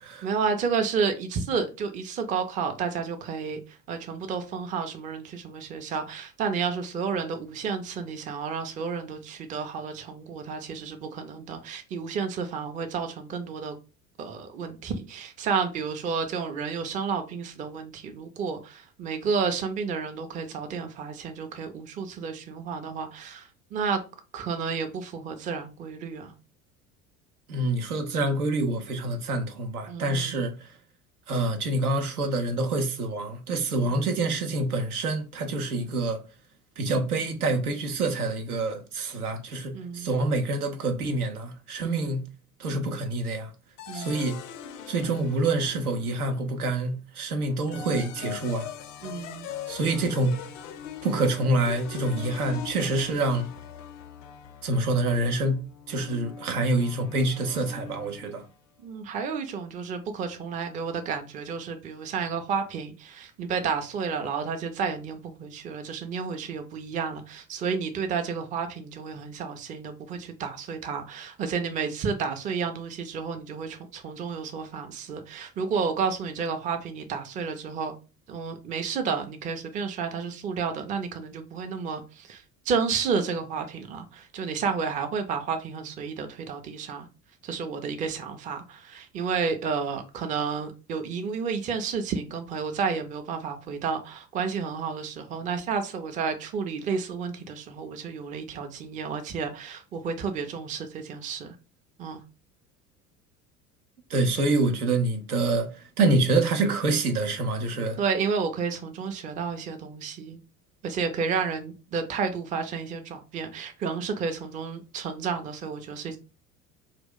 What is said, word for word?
没有啊，这个是一次就一次高考，大家就可以呃全部都分好什么人去什么学校。但你要是所有人的无限次，你想要让所有人都取得好的成果，它其实是不可能的。你无限次反而会造成更多的呃问题，像比如说这种人有生老病死的问题，如果每个生病的人都可以早点发现，就可以无数次的循环的话，那可能也不符合自然规律啊。嗯，你说的自然规律我非常的赞同吧，但嗯是，呃，就你刚刚说的，人都会死亡，对死亡这件事情本身，它就是一个比较悲，带有悲剧色彩的一个词啊，就是死嗯亡每个人都不可避免的，生命都是不可逆的呀，所嗯以最终无论是否遗憾或不甘，生命都会结束啊。嗯。所以这种不可重来，这种遗憾，确实是让怎么说呢，让人生就是含有一种悲剧的色彩吧，我觉得。嗯，还有一种就是不可重来给我的感觉，就是比如像一个花瓶，你被打碎了，然后它就再也粘不回去了，就是粘回去也不一样了。所以你对待这个花瓶，你就会很小心的，不会去打碎它。而且你每次打碎一样东西之后，你就会从从中有所反思。如果我告诉你这个花瓶你打碎了之后，嗯，没事的，你可以随便摔，它是塑料的，那你可能就不会那么珍视这个花瓶了。就你下回还会把花瓶很随意的推到地上。这是我的一个想法。因为呃，可能有因因为一件事情跟朋友再也没有办法回到关系很好的时候，那下次我在处理类似问题的时候，我就有了一条经验，而且我会特别重视这件事。嗯。对，所以我觉得你的，但你觉得它是可喜的，是吗？就是对，因为我可以从中学到一些东西，而且也可以让人的态度发生一些转变，人是可以从中成长的，所以我觉得是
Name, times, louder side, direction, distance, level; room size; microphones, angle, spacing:
voice 1, 0.2-13.8 14.2-24.0 24.3-26.3 29.9-30.4 33.8-34.0 39.7-40.1 41.8-42.2 43.9-44.2 49.0-49.5 58.8-77.9 78.3-87.1 87.4-101.6 102.0-102.2 108.0-110.4 110.8-116.2, right 5 dB, 20° right, 0.3 m, -31 dB
voice 2, 27.5-30.7 31.3-36.2 36.8-42.2 42.6-43.5 43.9-44.4 44.9-48.7 49.7-50.4 51.0-53.5 54.6-58.4 104.1-108.0, right 2 dB, 85° right, 0.5 m, -26 dB
sound 1, 43.8-46.4 47.4-58.5, left 9 dB, 60° left, 0.5 m, -41 dB
2.3 x 2.0 x 3.7 m
figure-of-eight pair, 65°, 44 cm